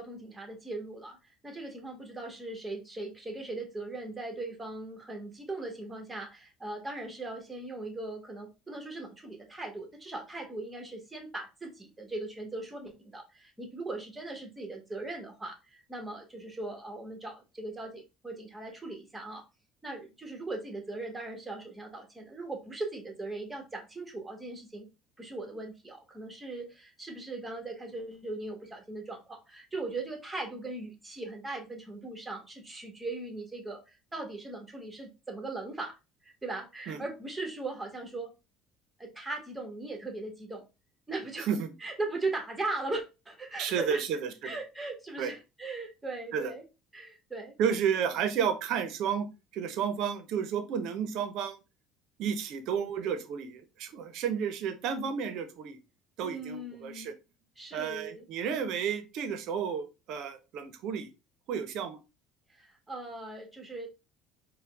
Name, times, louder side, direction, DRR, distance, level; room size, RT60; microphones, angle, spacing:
voice 1, 0.0-19.4 19.8-24.9 25.2-36.0 36.2-38.3 39.0-40.6 41.1-41.5 41.8-44.0 44.4-46.6 46.9-47.5 56.2-57.1 57.6-58.2 62.5-63.9, right 2 dB, 15° right, 2 dB, 1.4 m, -39 dB
voice 2, 43.6-44.6 45.2-45.3 46.3-46.5 47.6-49.3 49.5-51.6 52.2-55.8 56.2-57.1 57.7-61.1 61.5-62.0, right 7 dB, 65° right, 9 dB, 0.7 m, -32 dB
4.4 x 2.3 x 3.4 m, 0.28 s
hypercardioid pair, 75°, 0 cm